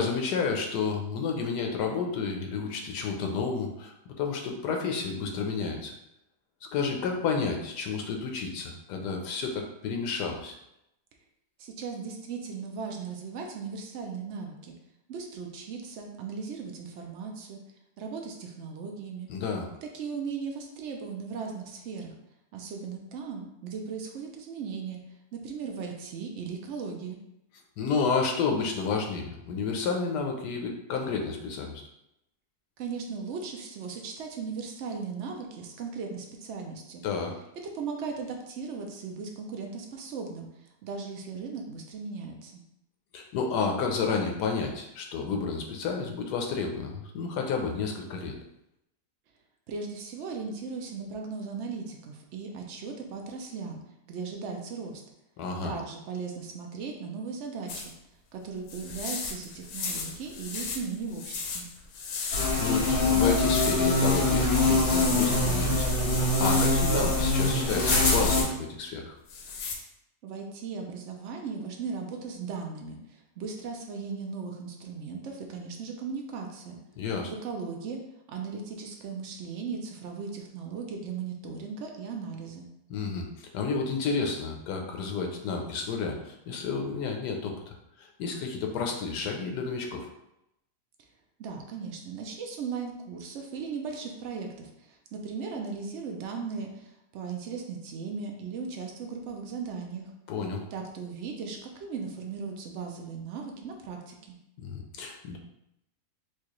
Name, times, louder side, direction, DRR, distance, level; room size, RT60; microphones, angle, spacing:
voice 1, 0.0-5.9 6.7-10.5 19.3-19.7 27.8-31.7 37.0-37.4 43.1-48.4 55.4-55.7 62.4-69.1 77.0-77.3 82.9-87.5 88.0-90.1 100.3-100.6 104.6-105.4, left 5 dB, 85° left, 2 dB, 1.2 m, -31 dB
voice 2, 11.6-14.7 15.1-17.6 18.0-19.3 19.9-22.1 22.5-25.0 25.3-27.2 32.8-37.0 37.6-42.6 49.7-53.8 54.1-55.0 55.6-57.9 58.3-61.7 70.2-76.8 77.3-78.0 78.3-82.7 91.4-100.1 100.7-104.3, right 5 dB, 70° right, 2 dB, 0.6 m, -37 dB
sound 1, 57.7-57.9 58.7-62.8 63.3-63.9 64.6-65.4 66.1-66.8 67.9-68.5 69.3-69.8, left 4 dB, 70° left, 1.0 m, -36 dB
sound 2, 62.3-68.4, left 2 dB, 45° left, 0.8 m, -24 dB
4.5 x 2.3 x 2.9 m, 0.84 s
omnidirectional pair, 1.8 m